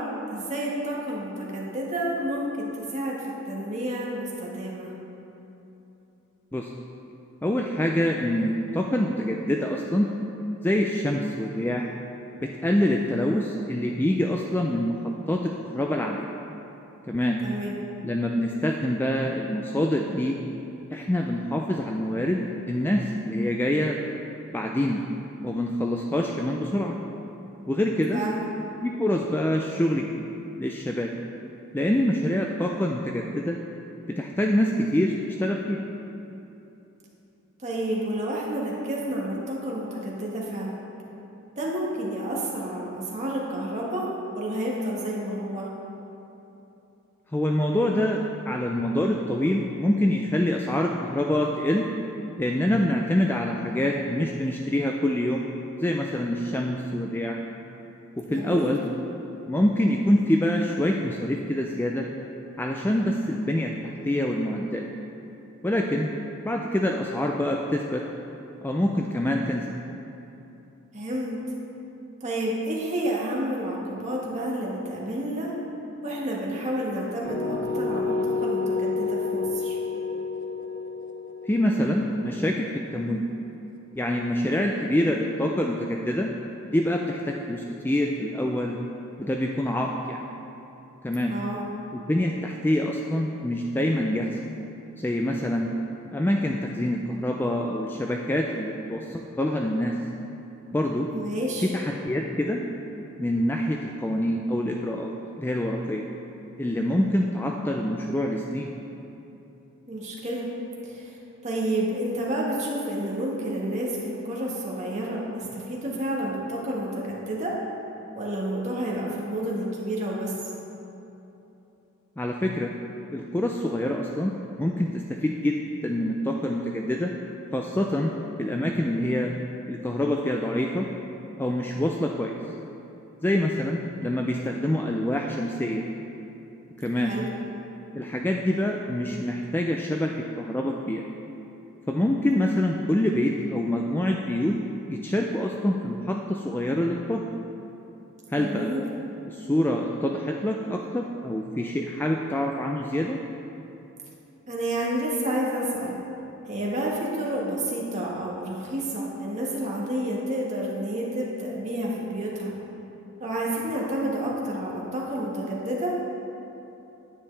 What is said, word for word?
إزاي الطاقة المتجددة ممكن تساعد في التنمية المستدامة؟ بص، أول حاجة إن الطاقة المتجددة أصلا زي الشمس والرياح بتقلل التلوث اللي بيجي أصلا من محطات الكهرباء العادية. كمان تمام. لما بنستخدم بقى المصادر دي إحنا بنحافظ على الموارد الناس اللي هي جاية بعدين ومنخلصهاش كمان بسرعة. وغير كده فعلا. في فرص بقى الشغل للشباب، لأن مشاريع الطاقة المتجددة بتحتاج ناس كتير تشتغل فيها. طيب ولو احنا ركزنا على الطاقة المتجددة فعلا، ده ممكن يأثر على أسعار الكهرباء ولا هيفضل زي ما هو؟ هو الموضوع ده على المدار الطويل ممكن يخلي أسعار الكهرباء تقل، لأننا بنعتمد على حاجات مش بنشتريها كل يوم زي مثلا الشمس والرياح. وفي الأول ممكن يكون في بقى شوية مصاريف كده زيادة علشان بس البنية التحتية والمعدات، ولكن بعد كده الأسعار بقى بتثبت أو ممكن كمان تنزل. فهمت. طيب ايه هي أهم العقبات بقى اللي بتقابلنا واحنا بنحاول نعتمد أكتر على الطاقة المتجددة في مصر؟ في مثلا مشاكل في التمويل، يعني المشاريع الكبيرة للطاقة المتجددة دي بقى بتحتاج فلوس كتير في الأول، وده بيكون عائق يعني. كمان اه. البنية التحتية أصلا مش دايما جاهزة، زي مثلا أماكن تخزين الكهرباء أو الشبكات اللي بتوصلها للناس. برضو في ماشي. تحديات كده من ناحية القوانين أو الإجراءات اللي هي الورقية اللي ممكن تعطل المشروع لسنين. مشكلة. طيب انت بقى بتشوف ان ممكن الناس في القرى الصغيرة يستفيدوا فعلا من الطاقة المتجددة ولا الموضوع هيبقى في المدن الكبيرة وبس؟ على فكرة القرى الصغيرة أصلا ممكن تستفيد جدا من الطاقة المتجددة، خاصة في الأماكن اللي هي الكهرباء فيها ضعيفة أو مش واصلة كويس، زي مثلا لما بيستخدموا ألواح شمسية. وكمان حلو. الحاجات دي بقى مش محتاجة شبكة كهرباء كبيرة، فممكن مثلا كل بيت أو مجموعة بيوت يتشاركوا أصلا في محطة صغيرة للطاقة. هل بقى جميل. الصورة اتضحت لك أكتر أو في شيء حابب تعرف عنه زيادة؟ انا يعني لسه عايزة اسأل، هي بقى في طرق بسيطة او رخيصة الناس العادية تقدر ان هي تبدأ بيها في بيوتها لو عايزين يعتمدوا اكتر على الطاقة المتجددة؟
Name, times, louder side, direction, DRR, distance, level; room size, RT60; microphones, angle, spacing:
voice 1, 0.0-3.2 3.4-4.9 17.4-17.7 28.1-28.4 37.6-40.8 41.6-44.1 44.3-45.7 58.2-58.7 70.9-71.4 72.2-75.5 76.0-79.8 91.3-91.6 101.1-101.7 109.9-110.5 110.8-111.2 111.4-117.5 118.1-120.3 137.1-137.2 148.3-148.9 154.5-156.0 156.5-162.5 163.2-165.9, right 1 dB, 35° right, -4 dB, 1.5 m, -30 dB
voice 2, 7.4-10.1 10.6-11.9 12.4-14.9 15.3-16.2 17.1-17.4 18.0-20.4 20.9-22.4 22.7-24.0 24.5-25.0 25.4-27.0 27.7-28.2 28.8-30.2 30.6-31.1 31.7-33.6 34.1-35.8 47.3-51.8 52.4-55.4 55.8-57.4 58.2-58.8 59.5-62.1 62.6-63.7 64.0-64.8 65.6-66.1 66.4-68.0 68.6-69.6 81.5-83.2 84.0-86.3 86.7-88.8 89.2-90.2 91.0-91.3 91.9-94.3 95.0-95.7 96.1-100.0 100.7-101.1 101.7-102.6 103.2-105.1 105.4-106.0 106.6-108.7 122.2-122.7 123.1-124.3 124.6-124.9 125.2-125.6 125.8-127.1 127.5-128.1 128.4-129.3 129.7-130.9 131.4-132.3 133.2-135.8 136.8-137.1 137.9-141.0 141.9-144.6 144.9-147.2 148.3-148.7 149.3-153.2, left 1 dB, 10° left, 0 dB, 0.3 m, -25 dB
sound 1, 77.2-83.1, left 4 dB, 40° left, 0.7 m, -29 dB
9.8 x 8.9 x 3.3 m, 2.9 s
head